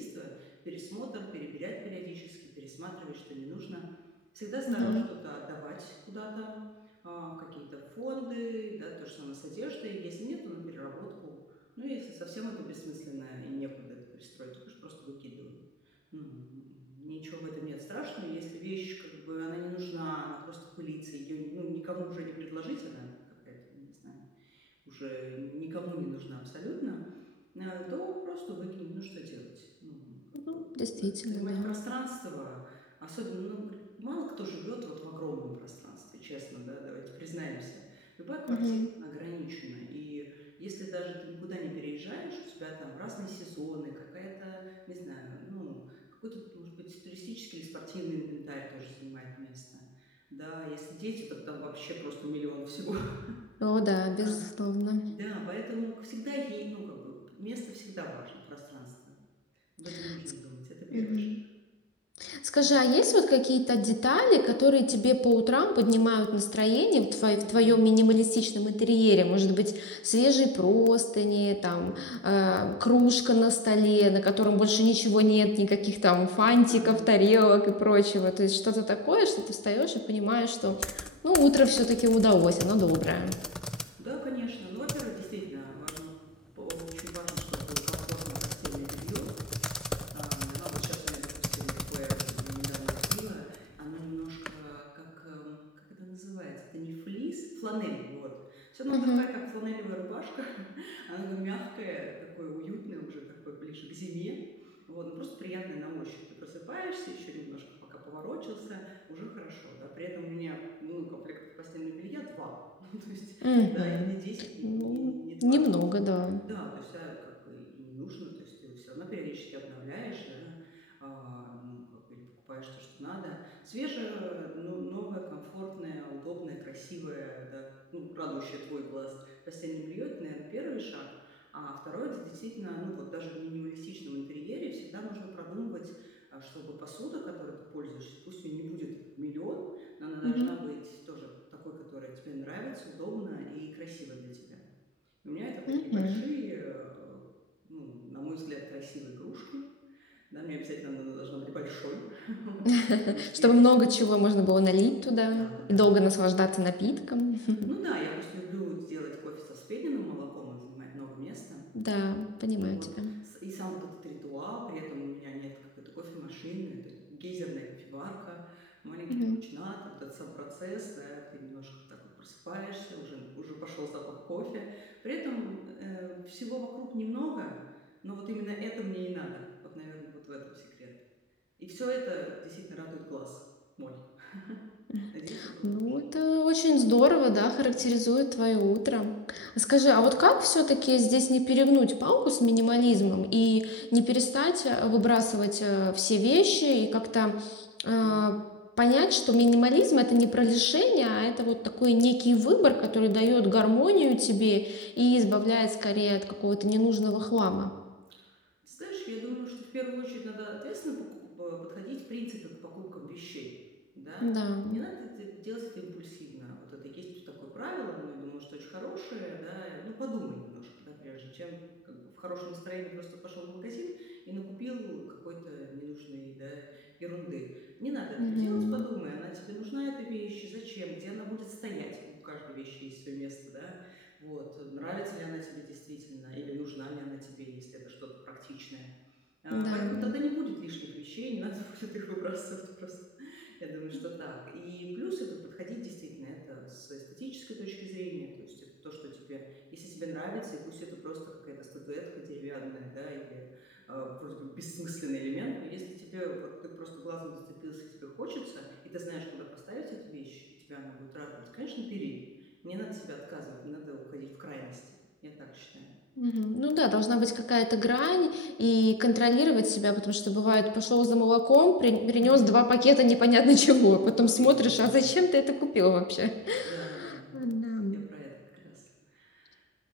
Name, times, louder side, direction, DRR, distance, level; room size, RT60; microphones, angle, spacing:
voice 1, 0.0-3.8 4.3-6.6 7.0-14.5 14.8-23.1 23.4-27.3 27.5-30.2 30.5-30.6 31.0-53.4 54.2-54.4 55.1-59.2 59.8-61.3 62.6-62.7 67.4-67.8 71.9-72.6 76.7-77.1 83.6-86.2 86.6-89.4 89.7-95.6 96.0-107.6 107.9-115.6 116.2-121.8 122.1-122.2 122.5-127.6 127.9-144.6 145.2-147.2 147.7-149.6 149.9-153.7 155.3-155.9 157.4-161.6 162.5-165.5 165.9-177.6 178.0-179.4 179.7-180.9 181.6-183.4 183.8-184.6 184.9-185.9 187.7-187.8 189.9-190.2 192.9-193.2 198.0-198.3 208.1-208.4 208.6-213.5 213.9-214.3 214.7-238.9 239.4-248.5 248.8-249.0 249.3-251.2 251.5-264.8 265.2-265.9 272.2-272.4 274.0-275.1 276.6-277.5 277.9-278.8 279.1-279.6, right 1 dB, 65° right, -2 dB, 2.4 m, -41 dB
voice 2, 4.7-5.0 30.5-31.8 38.5-38.9 53.6-55.0 60.9-61.4 62.2-83.4 98.9-99.3 113.4-114.1 114.6-115.1 115.4-116.4 140.2-140.5 145.7-146.2 152.6-157.7 161.7-163.1 169.1-169.4 184.9-185.1 185.6-198.3 198.8-207.7 214.2-214.8 228.2-228.8 239.5-240.1 243.9-244.0 266.2-276.7 277.3-278.0, left 2 dB, 75° left, 9 dB, 0.9 m, -24 dB
sound 1, 80.7-84.0 84.4-85.4 85.9-86.0 86.3-86.4 86.7-94.8, left 1 dB, 5° left, 0.3 m, -36 dB
22.0 x 8.0 x 4.7 m, 1.2 s
head